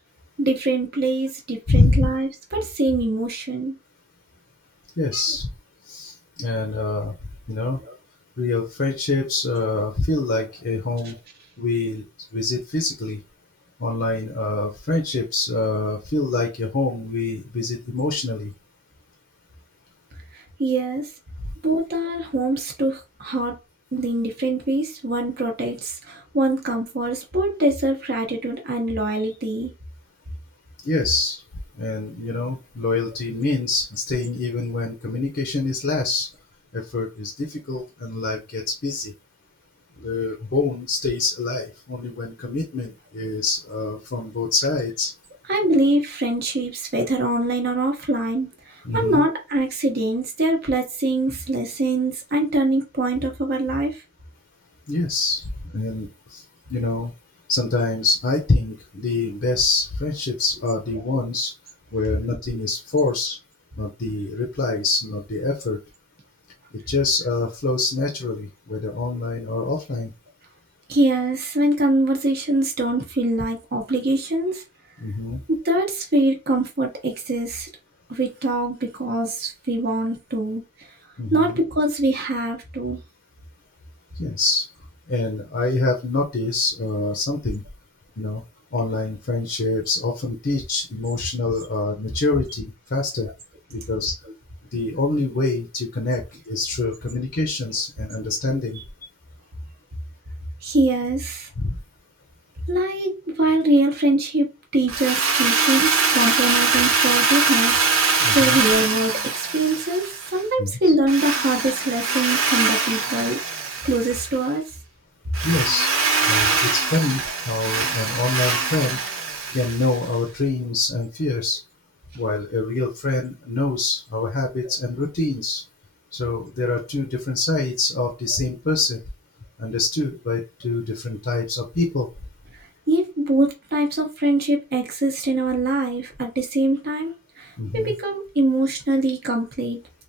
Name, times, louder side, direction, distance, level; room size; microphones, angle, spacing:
voice 1, 0.4-3.8 7.8-7.9 20.3-21.1 21.6-23.6 23.9-29.7 45.5-54.0 70.9-74.6 75.5-77.7 78.1-80.6 81.3-83.0 98.8-98.9 100.6-101.5 102.7-114.6 132.9-139.8, right 2 dB, 50° right, 0.8 m, -23 dB
voice 2, 1.7-2.1 5.0-5.5 5.9-7.1 7.5-7.8 8.4-11.1 11.6-12.0 12.3-13.2 13.8-18.5 30.8-31.4 31.8-36.3 36.7-39.1 40.0-45.1 48.8-49.2 54.9-56.4 56.7-57.1 57.5-61.5 61.9-63.4 63.8-65.8 66.9-70.1 75.0-75.4 81.2-81.6 84.2-84.7 85.1-87.6 88.2-88.4 88.7-93.3 93.7-94.1 94.7-98.8 101.6-101.8 108.2-108.6 110.6-110.9 115.4-116.0 116.3-117.2 117.5-119.0 119.5-121.6 122.2-125.6 126.1-129.0 129.6-132.1 137.6-137.9, left 3 dB, 50° left, 0.7 m, -25 dB
Drill, 104.9-110.4 111.1-114.4 115.3-120.1, right 4 dB, 85° right, 1.1 m, -22 dB
3.3 x 2.4 x 2.6 m
head